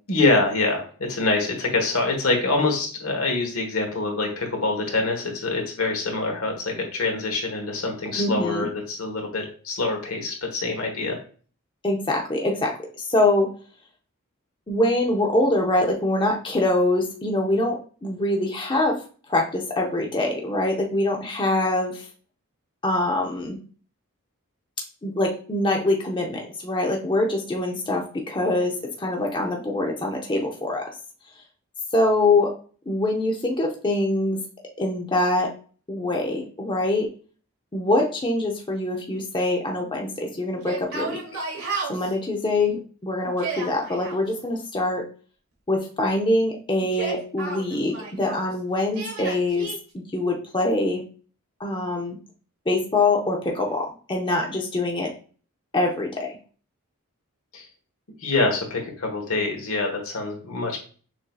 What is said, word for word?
Yeah, yeah. It's a nice it's like a so it's like almost uh, I use the example of like pickleball to tennis. It's a, it's very similar how it's like a transition into something slower Mhm. that's a little bit slower paced, but same idea. Exactly, exactly. So when we're older, right, like when we're not kiddos, you know, we don't really have practice every day, right? Like we don't have um like nightly commitments, right? Like we're just doing stuff because it's kind of like on the board, it's on the table for us. So when you think of things in that way, right? What changes for you if you say on a Wednesday, so you're going to break Get up your out week. of my So Monday, house! Tuesday, we're going to work Get through out of that, my but like we're just house! going to start with finding a Get out of league my that house! on Damn it, Wednesdays Pete! you would play um baseball or pickleball and not just doing it every day. Yeah, so pick a couple days. Yeah, that sounds much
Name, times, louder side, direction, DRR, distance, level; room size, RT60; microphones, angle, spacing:
voice 1, 0.1-11.2 57.5-57.7 58.2-60.8, left 3 dB, 75° left, 3 dB, 1.1 m, -25 dB
voice 2, 8.2-8.7 11.8-13.5 14.7-19.0 19.3-22.1 22.8-23.6 25.0-30.9 31.9-32.5 32.9-34.4 34.8-35.5 35.9-37.1 37.7-41.4 41.9-45.1 45.7-49.7 49.9-51.0 51.6-52.2 52.7-55.1 55.7-56.4, left 2 dB, 20° left, 0 dB, 0.5 m, -24 dB
Yell, 40.5-42.1 43.2-44.2 46.8-48.5 48.9-49.8, right 4 dB, 65° right, 1.3 m, -33 dB
6.2 x 2.7 x 2.3 m, 0.40 s
head